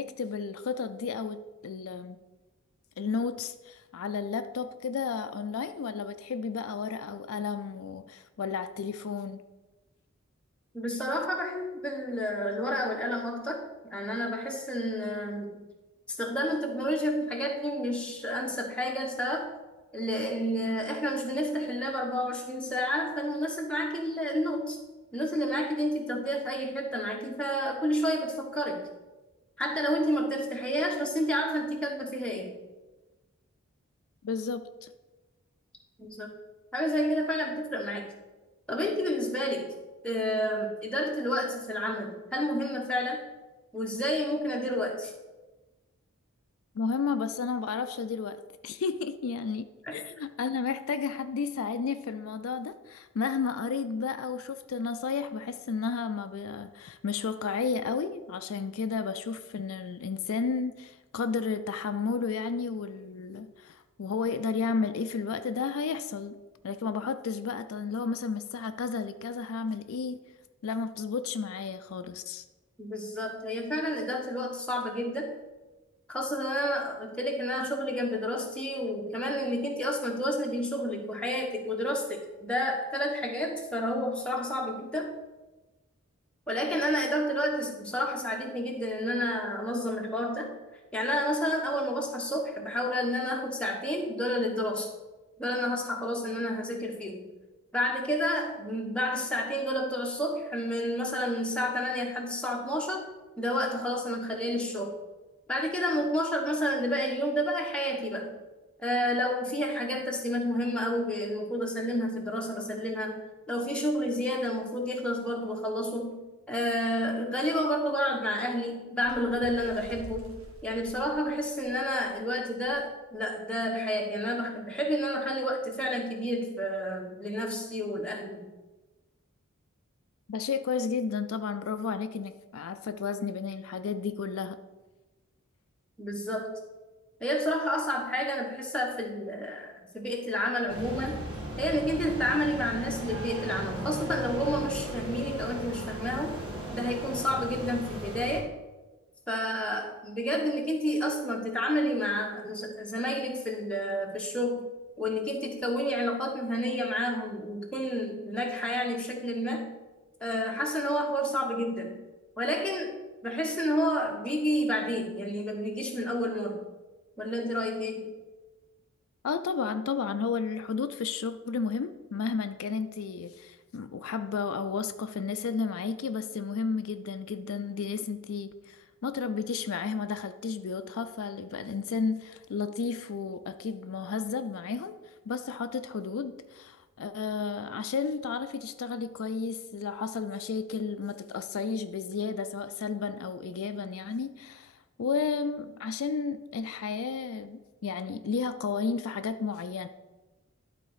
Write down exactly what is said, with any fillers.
اكتب الخطط دي او ال- النوتس على اللابتوب كده اونلاين، ولا بتحبي بقى ورقة وقلم و... ولا على التليفون؟ بصراحة بحب ال- الورقة والقلم أكتر. يعني أنا بحس إن استخدام التكنولوجيا في الحاجات دي مش أنسب حاجة، لسبب لأن إحنا مش بنفتح اللاب أربعة وعشرين ساعة، فالمناسب معاكي ال- النوت النوت اللي معاكي دي أنت بتاخديها في أي حتة معاكي، فكل شوية بتفكري. حتى لو أنت ما بتفتحيهاش بس أنت عارفة أنت كاتبة فيها إيه. بالظبط. بالظبط. حاجة زي كده فعلا بتفرق معاكي. طب انت بالنسبة لك، آه، إدارة الوقت في العمل هل مهمة فعلا؟ وازاي ممكن أدير وقتي؟ مهمة، بس انا ما بعرفش ادير وقت. يعني انا محتاجة حد يساعدني في الموضوع ده. مهما قريت بقى وشفت نصايح بحس انها ما ب... مش واقعية قوي. عشان كده بشوف ان الانسان قدر تحمله يعني وال... وهو يقدر يعمل ايه في الوقت ده هيحصل. لكن ما بحطش بقى طب اللي هو مثلا من الساعة كذا لكذا هعمل ايه. لا، ما بتظبطش معايا خالص. بالظبط، هي فعلا إدارة الوقت صعبة جدا. خاصة إن أنا قلت لك إن أنا شغلي جنب دراستي، وكمان إنك أنت أصلا توازني بين شغلك وحياتك ودراستك، ده ثلاث حاجات، فهو بصراحة صعب جدا. ولكن انا اداره الوقت بصراحه ساعدتني جدا ان انا انظم الحوار ده. يعني انا مثلا اول ما بصحى الصبح بحاول ان انا اخد ساعتين دول للدراسه، دول انا هصحى خلاص ان انا هذاكر فيهم. بعد كده، بعد الساعتين دول بتوع الصبح، من مثلا من الساعه تمانية لحد الساعه اتناشر، ده وقت خلاص انا مخليه للشغل. بعد كده من اتناشر مثلا لباقي اليوم ده بقى حياتي بقى. آه لو في حاجات تسليمات مهمة أوي المفروض أسلمها في الدراسة بسلمها، لو في شغل زيادة المفروض يخلص برضه بخلصه. آه غالبا برضه بقعد مع أهلي بعمل الغدا اللي أنا بحبه. يعني بصراحة بحس إن أنا الوقت ده، لا ده بحياتي. يعني أنا بح- بحب إن أنا أخلي وقت فعلا كبير في لنفسي ولأهلي. ده شيء كويس جدا طبعا. برافو عليك انك عارفة توازني بين الحاجات دي كلها. بالظبط. هي بصراحة أصعب حاجة أنا بحسها في ال- في بيئة العمل عموما، هي إنك أنت تتعاملي مع الناس اللي في بيئة العمل، خاصة لو هما مش فاهمينك أو أنت مش فاهماهم. ده هيكون صعب جدا في البداية. فبجد انك انت اصلا تتعاملي مع ز- زمايلك في ال- في الشغل، وانك انت تكوني علاقات مهنيه معاهم وتكون ناجحه يعني بشكل ما. آه، حاسه ان هو حوار صعب جدا. ولكن بحس ان هو بيجي بعدين، يعني ما بيجيش من اول مره. ولا انت رايك ايه؟ اه طبعا طبعا، هو الحدود في الشغل مهم مهما كان انت وحابة او واثقة في الناس اللي معاكي. بس مهم جدا جدا، دي ناس انت ما تربيتيش معاها ما دخلتيش بيوتها، فيبقى الانسان لطيف واكيد مهذب معاهم بس حاطط حدود. آه عشان تعرفي تشتغلي كويس. لو حصل مشاكل ما تتأثريش بزيادة سواء سلبا أو إيجابا يعني. وعشان الحياة يعني ليها قوانين في حاجات معينة.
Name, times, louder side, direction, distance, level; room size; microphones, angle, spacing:
voice 1, 0.0-2.2 3.0-9.4 34.2-34.9 46.8-49.7 49.9-66.4 66.6-70.2 70.6-72.4 130.3-134.6 169.2-184.9 185.3-199.9, left 5 dB, 75° left, 0.4 m, -32 dB
voice 2, 10.7-15.6 16.1-19.5 19.9-24.8 25.1-28.9 29.6-32.6 36.0-36.3 36.7-38.1 38.7-39.7 40.0-43.3 43.7-45.1 49.8-50.0 72.8-75.3 76.1-85.1 86.5-90.5 90.9-94.9 95.4-97.3 97.7-103.0 103.4-105.0 105.5-108.4 108.8-128.5 136.0-136.6 137.2-141.2 141.6-146.4 146.7-148.5 149.3-154.7 155.0-159.8 160.2-162.0 162.4-163.0 163.2-166.7 167.2-168.1, equal, 5° left, 1.1 m, -30 dB
Bird, 119.0-122.2 122.7-122.8 123.1-123.4 124.1-124.2, equal, 65° right, 1.7 m, -48 dB
sound 1, 140.7-148.4, right 1 dB, 25° right, 1.7 m, -36 dB
11.5 x 4.1 x 4.8 m
head